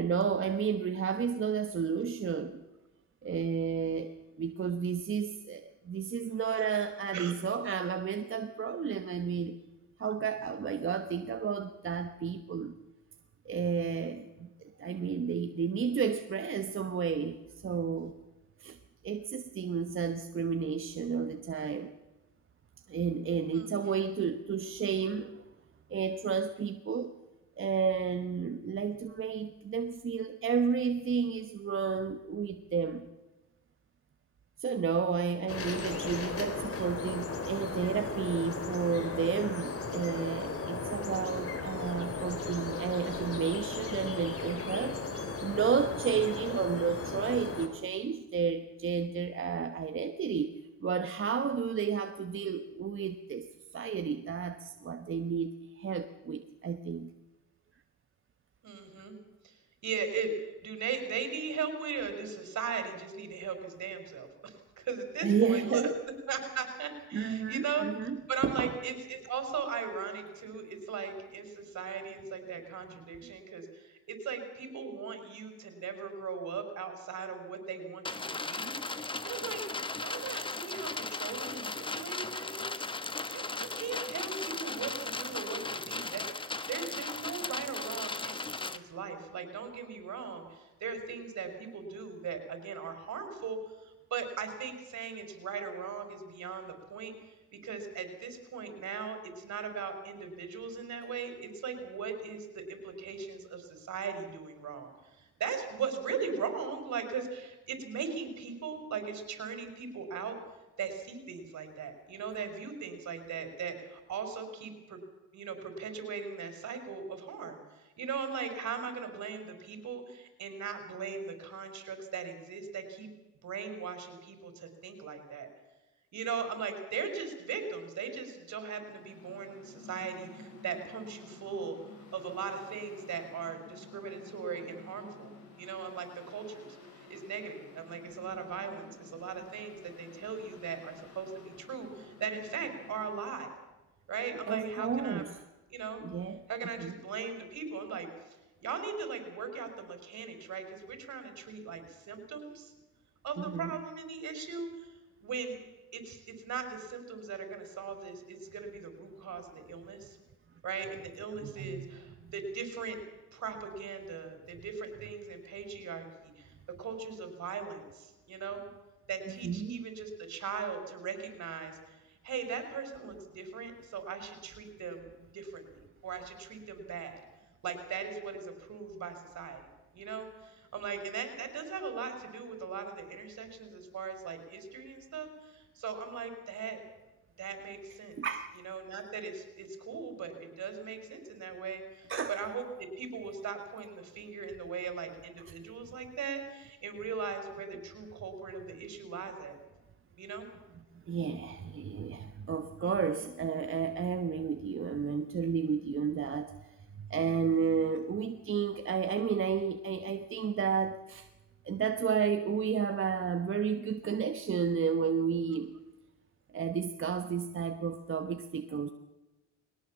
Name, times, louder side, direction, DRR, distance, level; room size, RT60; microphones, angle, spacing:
voice 1, 0.0-2.6 3.2-9.6 10.0-12.8 13.4-18.1 18.6-18.8 19.0-21.9 22.9-25.4 25.9-27.1 27.6-33.1 34.6-50.5 50.8-57.1 65.2-66.0 67.1-68.8 72.9-73.3 144.3-145.4 146.0-146.9 153.4-153.8 161.4-161.9 162.2-162.3 169.3-169.9 187.9-188.5 192.1-192.4 195.4-195.5 200.7-206.5 207.0-211.3 211.6-215.7 216.5-218.9, right 6 dB, 45° right, 8 dB, 1.1 m, -32 dB
voice 2, 23.5-24.0 58.6-59.1 59.4-59.6 59.8-65.9 66.3-67.9 68.3-82.7 83.3-97.1 97.5-104.9 105.2-110.4 110.8-115.0 115.3-117.6 118.0-123.1 123.4-125.5 126.1-131.8 132.1-135.3 135.6-143.5 144.1-145.3 145.7-146.1 146.5-152.7 153.2-154.9 155.2-155.6 155.9-160.2 160.6-163.0 163.3-166.5 166.8-168.7 169.1-175.1 175.3-177.2 177.6-179.6 179.9-186.8 187.4-188.2 188.6-199.6 200.2-200.5 202.8-203.3, right 6 dB, 65° right, 7 dB, 4.8 m, -39 dB
sound 1, 35.5-47.7, left 4 dB, 50° left, 3.9 m, -36 dB
sound 2, 78.0-88.8, left 3 dB, 15° left, 1.2 m, -37 dB
Mechanical fan, 128.7-143.6, left 3 dB, 70° left, 6.0 m, -53 dB
21.5 x 18.0 x 7.3 m, 1.1 s
cardioid pair, 90°, 30 cm